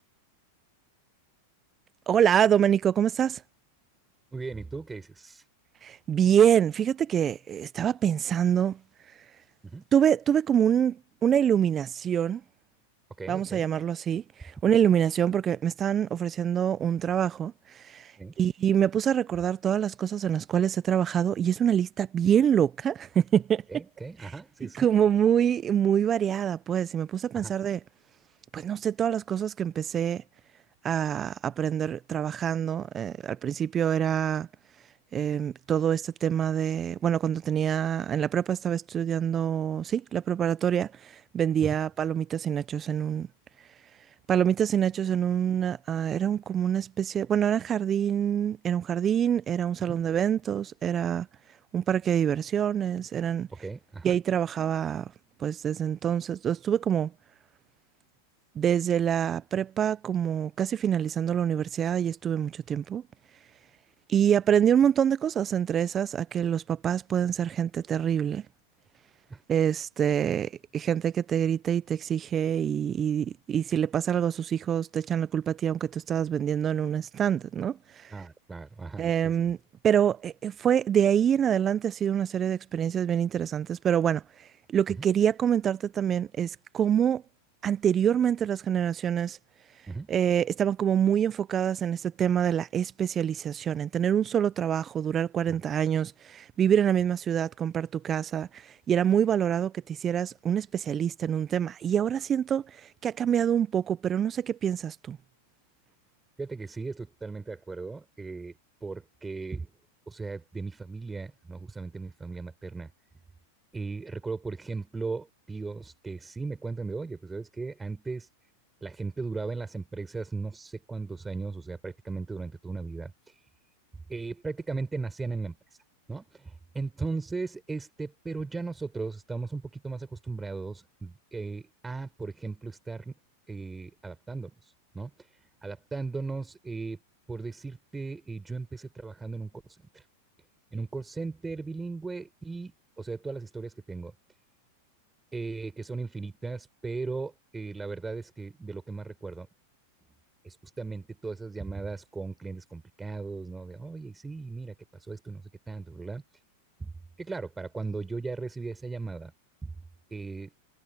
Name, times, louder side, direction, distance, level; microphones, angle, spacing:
voice 1, 2.1-3.4 5.8-8.8 9.9-12.4 13.3-23.6 24.2-24.3 24.7-27.8 28.5-30.2 30.8-34.5 35.1-43.3 44.3-51.3 51.7-53.5 54.0-55.1 55.4-57.1 58.5-63.0 64.1-68.5 69.5-78.1 79.0-79.6 79.8-87.2 87.6-89.4 90.1-105.2, right 9 dB, 30° right, 0.8 m, -26 dB
voice 2, 4.3-5.5 9.6-9.8 13.2-13.7 18.2-18.3 23.7-24.9 27.3-27.5 41.6-41.7 49.8-50.0 53.6-54.2 69.3-69.4 78.1-79.3 85.0-85.1 89.9-90.1 95.5-95.6 106.4-109.7 110.1-112.9 113.7-118.3 118.8-123.4 124.1-125.6 126.1-133.2 133.5-137.0 137.3-140.1 140.7-144.1 145.3-149.5 150.4-156.2 156.8-156.9 157.2-159.3 159.6-159.7 160.1-160.5, right 3 dB, 15° right, 5.7 m, -37 dB
hypercardioid pair, 100°, 0 cm